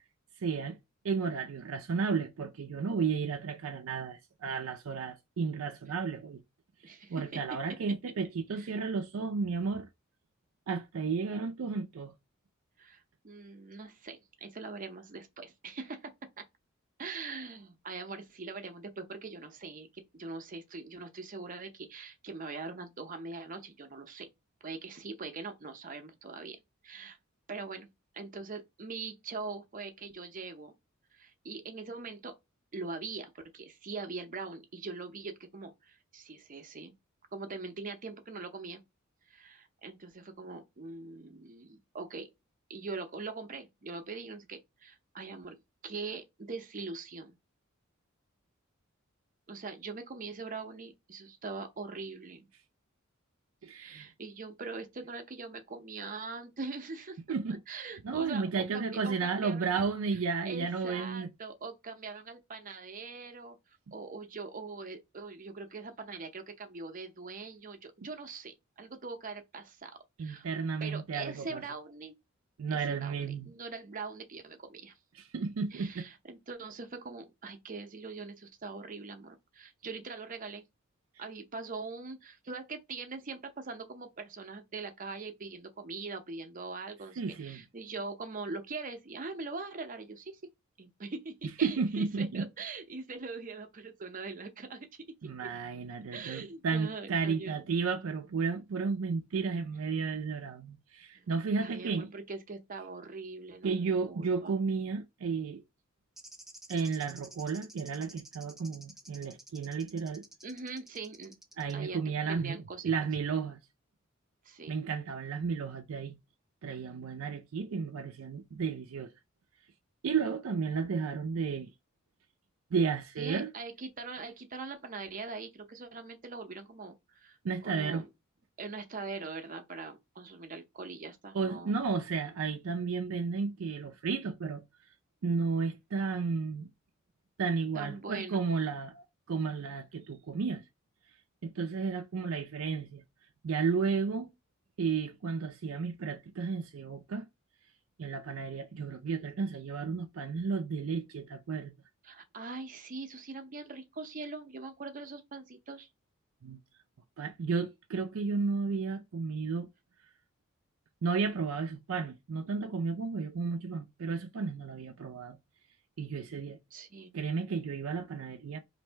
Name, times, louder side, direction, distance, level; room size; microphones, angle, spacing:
voice 1, 0.4-0.8 1.0-6.4 7.1-9.9 10.7-12.1 53.6-54.1 57.3-57.6 58.0-61.3 70.2-71.6 72.6-73.5 75.1-76.1 87.2-87.6 91.6-92.5 95.2-102.1 103.6-105.6 106.7-110.3 111.6-113.6 114.7-116.2 116.6-119.1 120.0-121.7 122.7-123.5 127.4-128.0 131.3-134.6 135.2-136.7 137.4-140.6 141.4-143.0 143.4-144.3 144.8-147.3 148.0-151.7 156.4-156.6 157.2-159.7 161.0-165.4 166.0-166.6 167.1-168.6, right 5 dB, 85° right, 0.4 m, -33 dB
voice 2, 6.8-7.4 8.6-8.8 12.8-16.4 17.0-24.3 24.6-26.6 26.8-27.2 27.5-27.9 28.1-30.7 31.1-32.4 32.7-36.9 37.3-38.8 39.3-42.3 42.7-45.6 45.8-47.3 49.5-52.5 53.7-57.2 57.7-60.2 60.4-63.6 63.9-69.9 70.2-70.5 70.8-72.1 72.7-74.9 75.7-80.6 81.2-90.4 90.8-94.9 96.1-97.6 101.1-101.3 101.6-103.8 104.1-104.5 110.4-111.4 111.7-113.1 114.4-114.8 123.2-127.4 127.6-128.1 128.6-131.8 137.7-138.4 152.0-155.9 166.7-167.1, right 4 dB, 40° right, 0.7 m, -42 dB
sound 1, 106.2-111.7, right 1 dB, ahead, 0.5 m, -51 dB
3.1 x 2.6 x 4.4 m
head